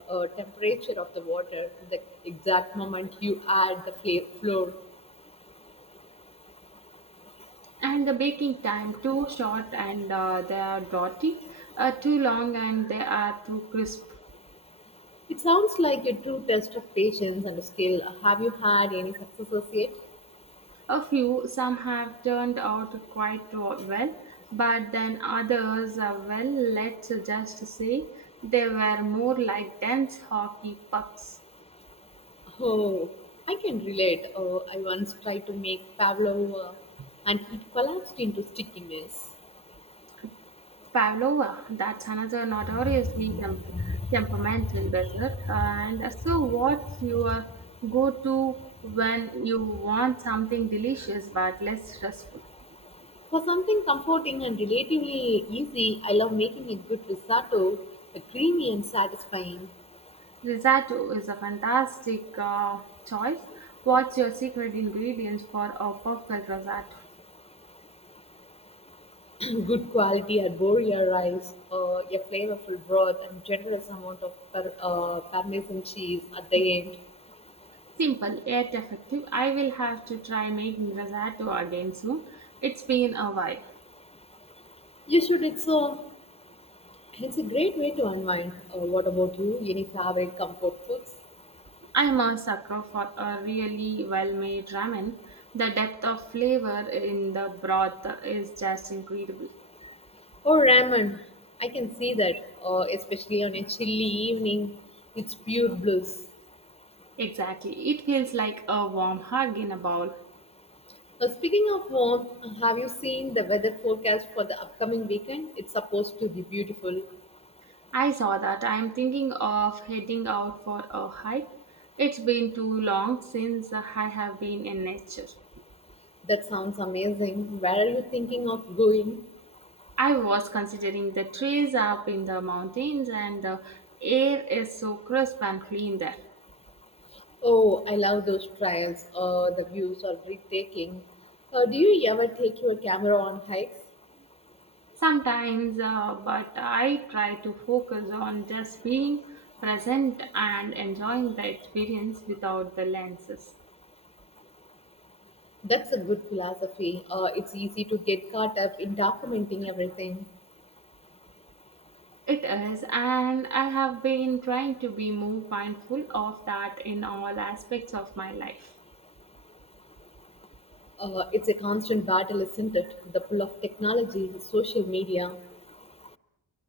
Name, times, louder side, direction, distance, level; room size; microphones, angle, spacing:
voice 1, 0.6-2.0 2.3-4.7 15.3-16.7 17.0-19.1 19.5-19.9 32.6-33.1 33.5-36.7 37.3-39.0 42.7-42.8 43.3-43.4 43.7-43.9 53.3-57.0 57.3-57.8 58.3-59.7 69.4-71.4 71.7-73.1 73.5-74.1 74.5-76.8 85.1-86.0 87.2-91.0 100.4-101.1 101.6-102.3 102.6-104.7 105.2-106.0 111.2-115.5 115.7-117.0 126.3-129.2 137.4-141.0 141.5-143.7 155.7-160.2 171.0-172.8 173.1-173.5 173.8-175.3, left 1 dB, 15° left, 1.0 m, -26 dB
voice 2, 7.8-14.0 20.9-28.1 28.4-31.4 40.2-40.3 40.9-47.5 47.8-48.6 48.8-52.4 60.4-67.0 78.0-83.6 91.9-95.1 95.5-99.5 107.2-110.2 117.9-121.5 122.0-125.3 130.0-136.2 145.0-149.2 149.6-153.4 159.6-159.7 162.3-168.6, right 5 dB, 35° right, 1.0 m, -28 dB
30.0 x 25.0 x 7.9 m
cardioid pair, 90°, 47 cm